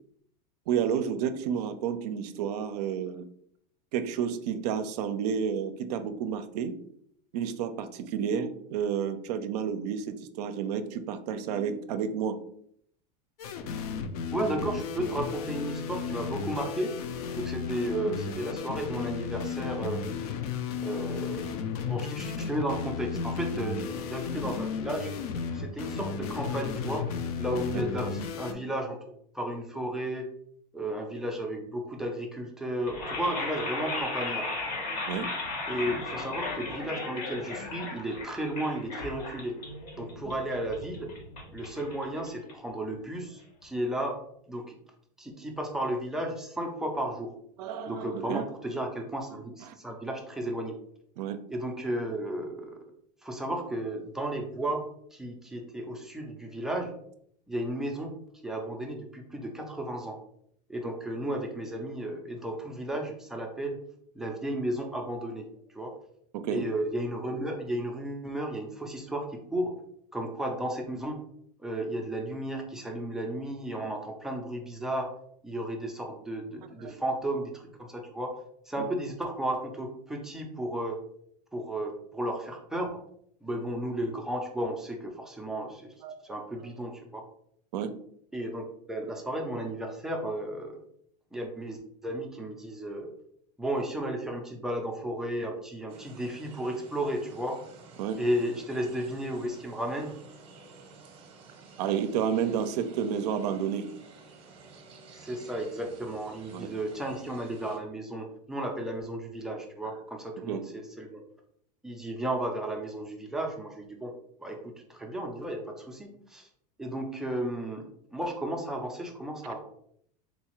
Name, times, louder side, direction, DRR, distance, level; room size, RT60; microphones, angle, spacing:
voice 1, 0.7-3.2 3.9-6.8 7.3-12.4 27.7-27.8 28.5-28.7 35.1-35.3 47.6-48.4 49.7-49.8 51.2-51.4 66.3-66.7 76.8-77.0 78.8-78.9 86.0-86.1 87.7-87.9 98.0-98.2 101.8-103.9 106.5-106.7 109.8-109.9 110.4-110.7, right 8 dB, 70° right, 10 dB, 0.4 m, -31 dB
sound 1, 13.4-28.5, left 6 dB, 65° left, 0.4 m, -34 dB
voice 2, 14.3-16.9 17.4-20.0 20.8-21.5 21.8-25.1 25.5-27.0 27.4-29.0 29.3-30.3 30.7-34.5 35.7-39.6 40.0-41.1 41.5-44.2 44.5-44.7 45.2-47.3 47.9-50.8 51.5-52.8 53.2-56.9 57.5-60.2 60.7-63.8 64.1-65.9 66.5-69.7 70.1-71.2 71.6-75.1 75.4-78.4 78.7-81.0 81.5-83.0 83.4-85.9 86.2-87.2 88.3-90.8 91.3-93.1 93.6-97.6 98.2-100.2 105.1-111.2 111.8-114.1 114.4-116.5 116.8-119.6, right 1 dB, ahead, 1 dB, 0.3 m, -34 dB
sound 2, 32.8-42.9, left 3 dB, 85° left, 1.2 m, -36 dB
sound 3, 95.9-107.8, right 4 dB, 25° right, 0.7 m, -52 dB
3.9 x 2.3 x 2.9 m, 0.67 s
supercardioid pair, 160°, 21 cm